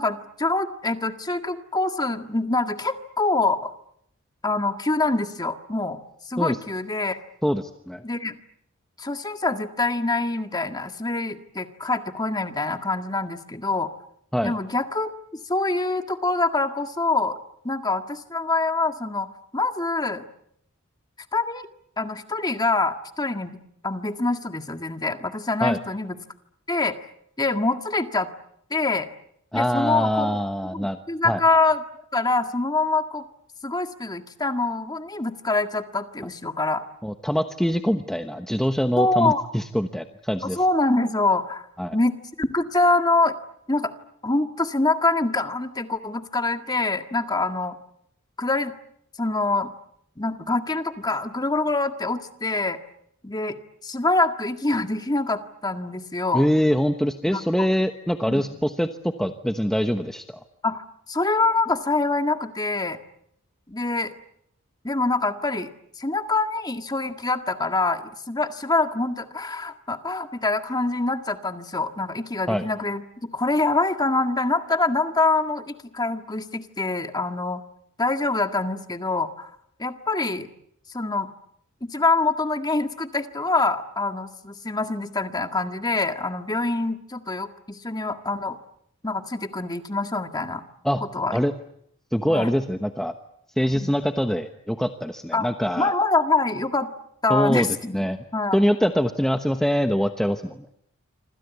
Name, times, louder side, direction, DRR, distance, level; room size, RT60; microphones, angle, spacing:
voice 1, 0.0-3.7 4.4-6.0 6.3-7.2 8.0-8.3 9.0-13.9 14.4-15.1 15.5-17.4 17.6-19.3 19.5-20.3 21.3-21.7 22.0-23.6 23.8-26.2 26.7-27.0 27.4-28.3 28.7-29.1 29.5-30.4 30.8-31.8 32.1-33.2 33.6-36.8 39.0-39.4 40.4-41.7 41.9-43.3 43.7-43.9 44.2-47.8 48.4-48.7 49.2-49.7 50.2-52.8 53.2-53.6 53.8-56.5 57.2-57.7 58.3-58.4 60.6-63.0 63.7-64.1 64.8-65.7 66.0-77.6 78.0-79.5 79.8-80.5 80.9-81.3 81.8-88.6 89.0-90.6 91.0-91.4 92.3-92.5 93.7-93.9 95.3-95.5 95.8-96.9 97.2-98.0 98.3-98.6, left 3 dB, 20° left, 8 dB, 1.8 m, -25 dB
voice 2, 7.4-8.0 14.3-14.5 25.6-25.8 29.5-31.0 31.2-31.4 37.0-40.6 41.8-42.0 56.3-60.4 72.5-72.6 90.8-91.0 91.3-91.5 92.1-93.1 93.6-95.9 97.3-98.2 98.5-100.7, equal, ahead, 6 dB, 1.1 m, -24 dB
26.5 x 26.5 x 8.3 m, 0.72 s
head